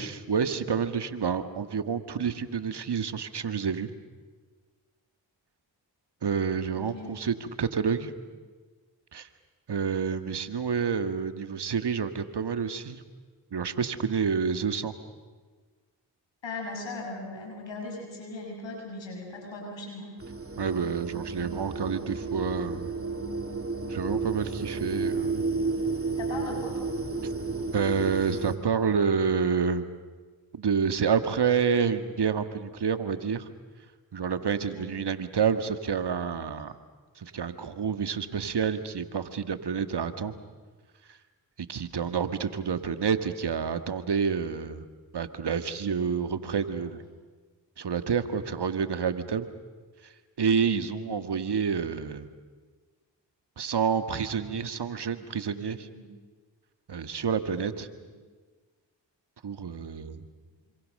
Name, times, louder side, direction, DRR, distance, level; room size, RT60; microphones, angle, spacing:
voice 1, 0.0-3.9 6.2-8.1 9.1-9.3 9.7-13.0 13.5-14.9 20.6-22.9 23.9-25.4 27.7-29.9 30.5-33.5 34.1-36.7 37.2-40.3 41.7-44.9 45.1-47.0 47.8-49.5 50.4-52.3 53.6-55.9 56.9-57.9 59.4-60.2, right 6 dB, 60° right, 10 dB, 1.8 m, -28 dB
voice 2, 6.7-7.1 16.4-20.1 26.2-26.8 34.6-34.9 38.2-38.3 46.2-46.5 50.8-51.4 54.2-54.7 55.4-56.1 57.7-58.1 60.3-60.4, left 2 dB, 75° left, 1 dB, 7.2 m, -40 dB
sound 1, 20.2-28.6, right 3 dB, 30° right, 2.9 m, -32 dB
27.5 x 26.0 x 6.7 m, 1.4 s
supercardioid pair, 40°, 45 cm